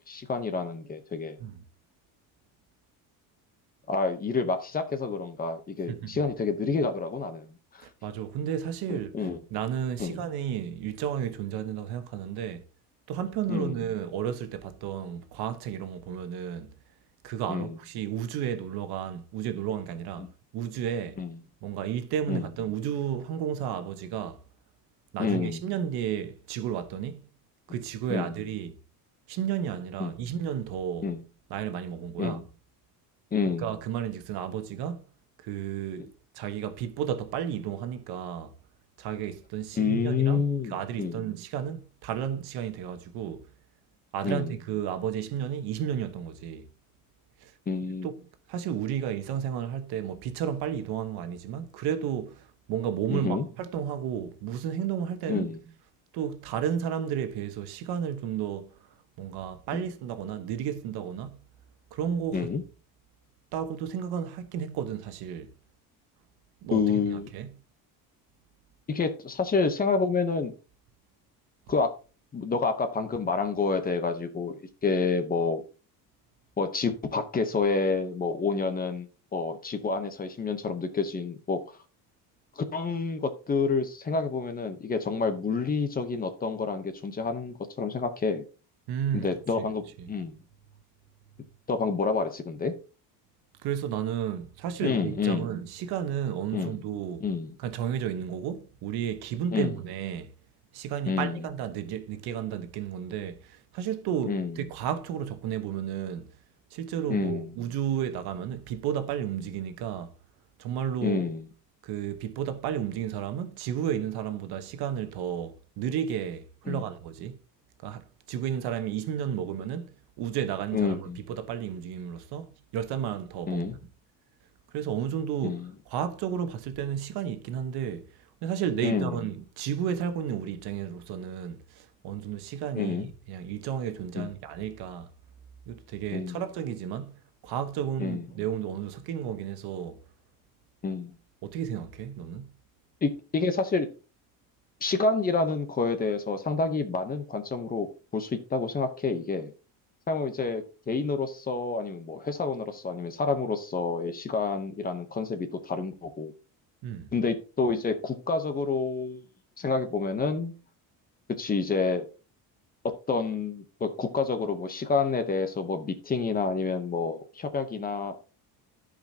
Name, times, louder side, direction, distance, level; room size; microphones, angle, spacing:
voice 1, 0.1-1.4 3.9-7.9 8.9-9.4 10.0-10.2 13.5-13.8 17.5-17.8 20.2-20.3 21.2-21.4 22.3-22.5 25.2-25.6 28.1-28.3 30.0-30.1 31.0-31.2 32.2-32.4 33.3-33.7 39.8-41.2 44.2-44.6 47.7-48.1 53.1-53.5 55.3-55.6 59.7-59.8 62.3-62.6 66.7-67.3 68.9-70.5 71.7-71.9 72.3-75.6 76.6-81.6 82.6-88.4 89.1-90.3 91.7-92.7 94.8-95.5 96.5-96.8 97.2-97.5 99.5-99.8 101.1-101.4 104.3-104.6 107.1-107.5 111.0-111.5 116.7-116.8 120.7-121.2 123.5-123.8 125.4-125.7 128.8-129.2 132.8-133.1 134.1-134.3 136.1-136.5 138.0-138.3 140.8-141.1 143.0-143.9 144.8-147.9 148.1-149.5 150.1-156.3 157.1-159.2 159.6-160.5 161.4-162.1 163.1-168.2, left 4 dB, 20° left, 0.8 m, -28 dB
voice 2, 5.9-6.2 7.8-9.2 9.5-12.6 13.1-16.7 17.2-20.3 20.5-21.2 21.6-24.4 25.1-27.2 27.7-28.8 29.3-31.1 31.5-32.4 33.6-35.0 35.4-36.1 36.3-38.5 39.0-43.5 44.1-46.7 47.4-47.5 48.0-48.1 48.5-55.5 56.1-58.7 59.2-61.4 61.9-62.5 63.5-65.5 66.6-66.8 67.1-67.5 88.9-89.7 90.0-90.1 93.6-97.3 97.6-100.3 100.7-106.3 106.7-110.1 110.6-111.2 111.8-117.4 117.8-123.6 124.7-133.0 133.3-135.1 135.7-140.0 141.4-142.5 156.8-157.1, right 9 dB, 70° right, 1.1 m, -32 dB
14.0 x 5.0 x 2.8 m
cardioid pair, 155°, 40 cm